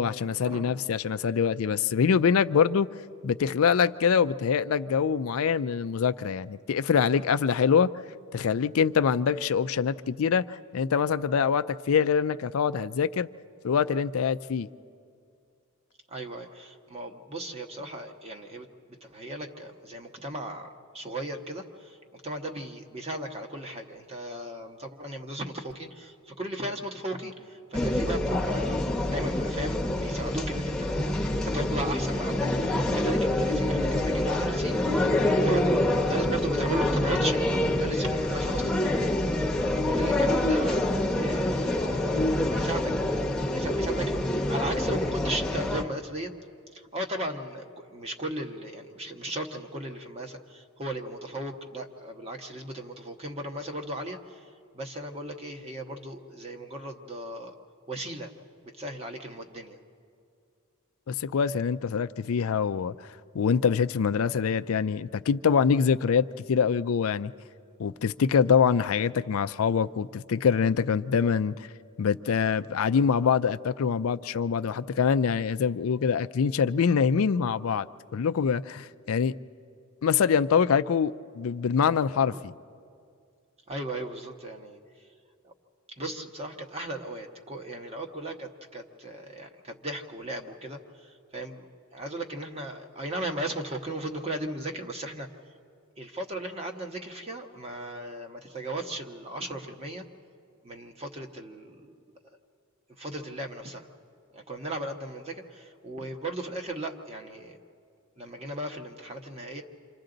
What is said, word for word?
عشان اسلي نفسي، عشان اسلي وقتي، بس بيني وبينك برضو بتخلق لك كده وبتهيئ لك جو معين من المذاكره، يعني بتقفل عليك قفله حلوه تخليك انت ما عندكش اوبشنات كتيره ان انت مثلا تضيع وقتك فيها غير انك هتقعد هتذاكر في الوقت اللي انت قاعد فيه. ايوه ايوه. ما هو بص، هي بصراحه يعني هي بت- بتهيأ لك زي مجتمع صغير كده. المجتمع ده بي... بيساعدك على كل حاجه. انت طبعا هي مدرسه متفوقين، فكل اللي فيها ناس متفوقين، فانت دايما دايما فاهم بيساعدوك ان انت تطلع احسن ما عندك. كذلك المدرسين كذلك المدرسين المدرس برضه بتعمل له اختبارات عشان يدرس لك بيساعدك بيساعدك على عكس لو ما كنتش تاخد المدرسه ديت. اه طبعا مش كل ال... يعني مش مش شرط ان كل اللي في المدرسه هو اللي يبقى متفوق، لا بالعكس نسبه المتفوقين بره المدرسه برضو عاليه. بس انا بقول لك ايه، هي برضو زي مجرد آه، وسيله بتسهل عليك الم- الدنيا. بس كويس ان انت سلكت فيها و... وانت مشيت في المدرسه ديت، يعني انت اكيد طبعا ليك ذكريات كتيره قوي جوه يعني، وبتفتكر طبعا حياتك مع اصحابك، وبتفتكر ان انت كنت دايما بت... قاعدين مع بعض، تاكلوا مع بعض، تشربوا مع بعض، وحتى كمان يعني زي ما بيقولوا كده اكلين شاربين نايمين مع بعض كلكم ب... يعني مثل ينطبق عليكم ب... بالمعنى الحرفي. ايوه ايوه بالظبط يعني. بص بصراحه كانت احلى الاوقات، كو- يعني الاوقات كلها كانت كانت آه، يعني كانت ضحك ولعب وكده، فاهم. عايز اقول لك ان احنا اي نعم احنا ناس متفوقين المفروض نكون قاعدين بنذاكر، بس احنا الفتره اللي احنا قعدنا نذاكر فيها ما ما تتجاوزش ال عشرة في المية من فتره ال... فتره اللعب نفسها. يعني كنا بنلعب على قد ما بنذاكر. وبرضه في الاخر لا يعني، لما جينا بقى في الامتحانات النهائيه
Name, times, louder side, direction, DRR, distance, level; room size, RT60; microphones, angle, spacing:
voice 1, 0.0-2.9 3.2-7.9 8.3-13.3 13.6-14.7 61.1-62.9 63.3-67.3 67.8-71.5 72.0-77.9 78.1-79.3 80.0-82.3, left 6 dB, 70° left, 12 dB, 0.4 m, -24 dB
voice 2, 16.1-31.1 31.4-35.6 36.0-40.8 41.1-42.0 42.4-42.9 43.5-46.3 46.7-57.5 57.9-58.3 58.7-59.8 82.2-82.4 83.7-85.1 85.4-85.5 86.0-91.6 91.9-95.3 96.0-100.0 100.6-101.9 103.0-103.9 104.3-107.6 108.2-109.6, right 1 dB, 30° right, 3 dB, 1.2 m, -36 dB
sound 1, 27.7-45.8, left 1 dB, 5° left, 1.1 m, -26 dB
29.0 x 26.0 x 3.9 m, 2.3 s
head